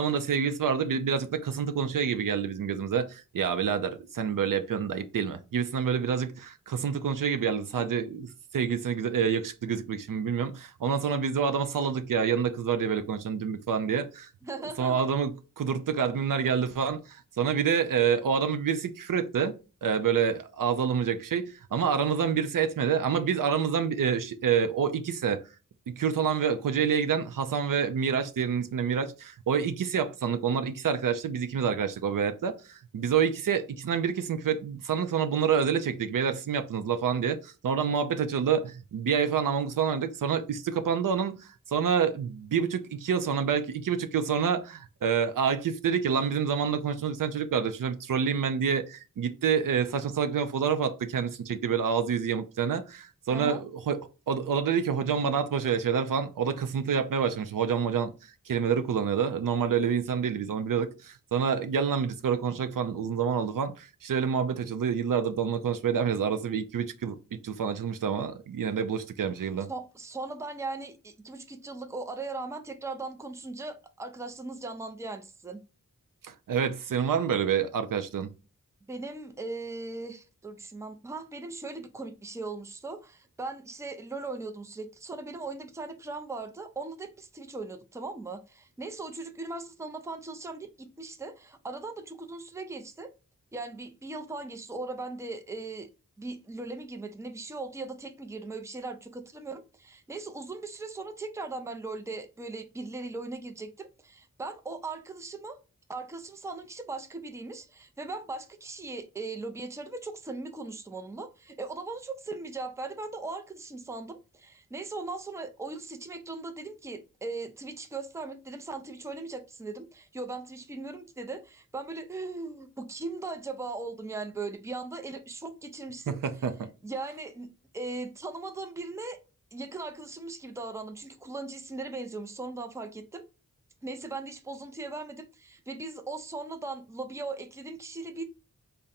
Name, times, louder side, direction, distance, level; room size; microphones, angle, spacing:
voice 1, 0.0-8.3 8.5-14.3 14.8-15.3 15.6-19.5 19.8-25.4 25.9-54.0 54.3-69.7 76.2-78.3 126.1-126.7, right 7 dB, 75° right, 0.5 m, -28 dB
voice 2, 14.4-15.0 53.3-53.6 69.7-75.6 78.8-93.1 93.5-95.9 96.2-105.6 105.9-126.2 126.8-129.2 129.5-133.2 133.8-138.2, right 3 dB, 10° right, 0.4 m, -39 dB
3.6 x 2.1 x 4.2 m
wide cardioid pair, 80°, 33 cm